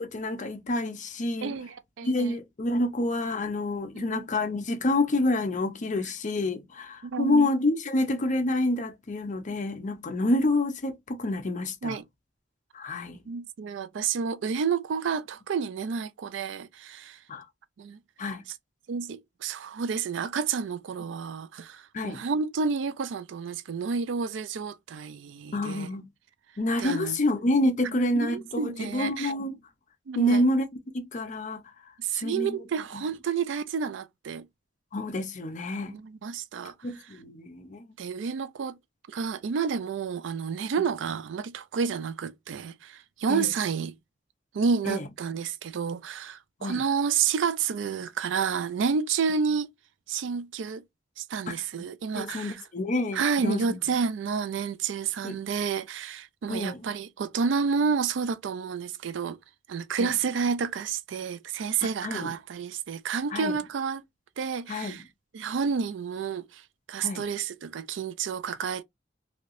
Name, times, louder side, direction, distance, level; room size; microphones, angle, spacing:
voice 1, 0.0-1.6 2.0-12.0 12.7-13.2 17.3-17.4 18.2-18.4 21.9-22.2 25.5-26.0 26.6-29.6 30.2-30.6 30.9-31.6 32.1-32.5 32.9-33.0 34.9-36.0 36.8-37.8 43.3-43.5 44.9-45.1 46.6-46.8 51.5-51.6 52.1-53.8 55.2-55.4 56.5-56.8 61.8-62.3 63.3-63.6 64.7-65.0 67.0-67.2, left 1 dB, 40° left, 0.6 m, -28 dB
voice 2, 1.4-2.4 3.9-4.3 7.0-7.5 11.8-12.0 13.3-17.2 17.8-18.0 18.9-25.9 26.8-27.2 27.8-29.3 30.1-30.4 32.0-34.5 35.9-36.7 38.0-38.8 39.1-43.9 44.5-49.7 50.1-50.8 51.2-52.6 53.1-59.4 59.7-64.0 64.4-65.0 65.3-66.6 66.9-68.8, right 6 dB, 80° right, 0.4 m, -30 dB
3.2 x 2.7 x 2.5 m
head